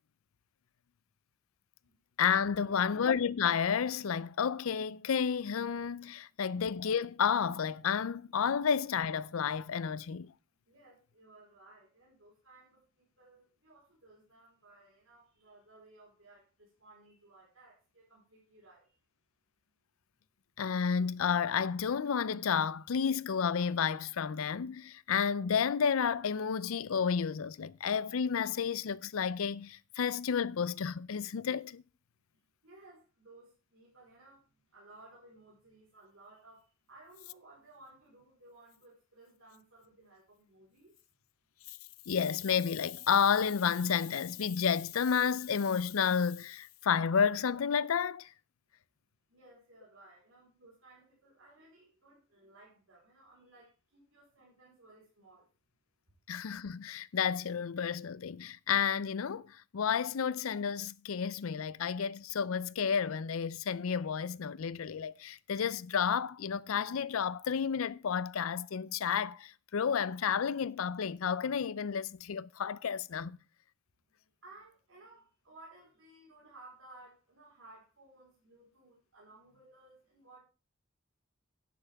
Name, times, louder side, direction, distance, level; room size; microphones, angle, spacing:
voice 1, 2.2-10.3 20.6-31.8 42.1-48.3 56.3-73.4, left 7 dB, 80° left, 0.5 m, -31 dB
voice 2, 10.7-19.0 32.6-40.9 42.1-42.2 49.3-55.5 74.4-80.4, right 2 dB, 70° right, 4.4 m, -58 dB
11.5 x 10.5 x 3.5 m
head